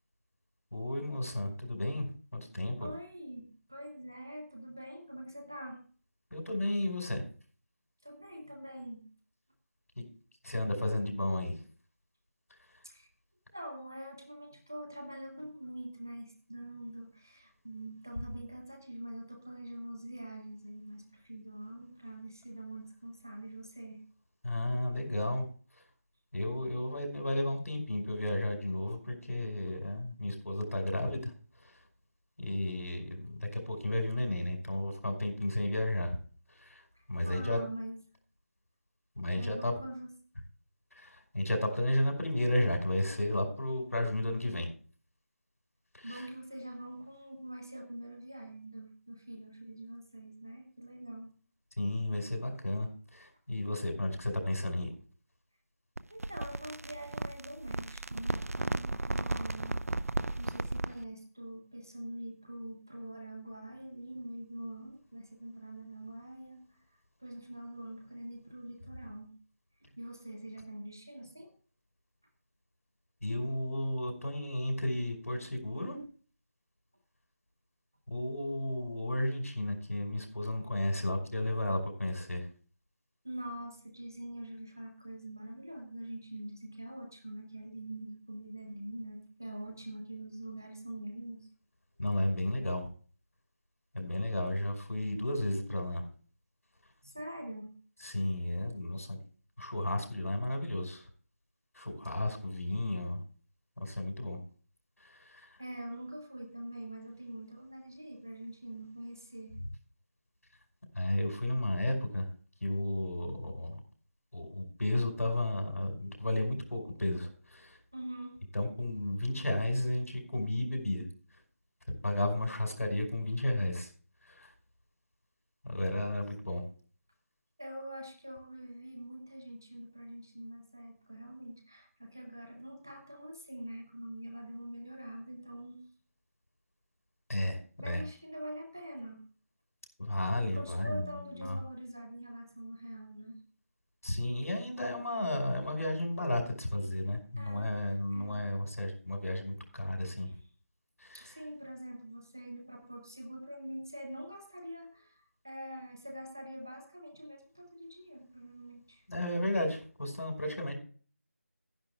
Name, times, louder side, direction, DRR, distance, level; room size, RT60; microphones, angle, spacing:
voice 1, 0.7-2.1 2.3-2.9 6.3-7.2 10.0-10.1 10.4-11.6 24.4-25.5 26.3-31.3 31.6-31.8 32.4-36.2 36.5-37.6 39.2-39.7 40.9-44.7 45.9-46.3 51.8-54.9 73.2-76.0 78.1-82.5 92.0-92.9 93.9-96.1 98.0-99.2 99.6-101.1 101.7-103.2 103.8-104.4 105.0-105.6 111.0-112.3 112.6-113.8 114.3-117.8 118.5-121.0 122.0-123.9 124.2-124.5 125.6-126.6 137.3-138.0 140.0-141.6 144.0-150.3 151.0-151.3 159.1-160.7, left 1 dB, 75° left, 3 dB, 5.3 m, -33 dB
voice 2, 2.8-5.8 8.0-9.0 12.8-13.1 13.5-24.0 36.9-38.0 39.4-40.1 46.0-51.3 56.1-59.8 60.4-66.6 67.2-69.3 69.8-71.5 83.2-91.5 97.0-97.7 105.6-109.5 117.9-118.4 127.6-135.8 137.8-139.2 140.5-143.4 147.4-148.4 150.2-150.4 151.1-159.0, right 1 dB, 10° right, 4 dB, 0.5 m, -44 dB
sound 1, 56.0-61.0, right 2 dB, 70° right, 0.7 m, -35 dB
12.0 x 10.5 x 3.5 m, 0.42 s
figure-of-eight pair, 180°, 8 cm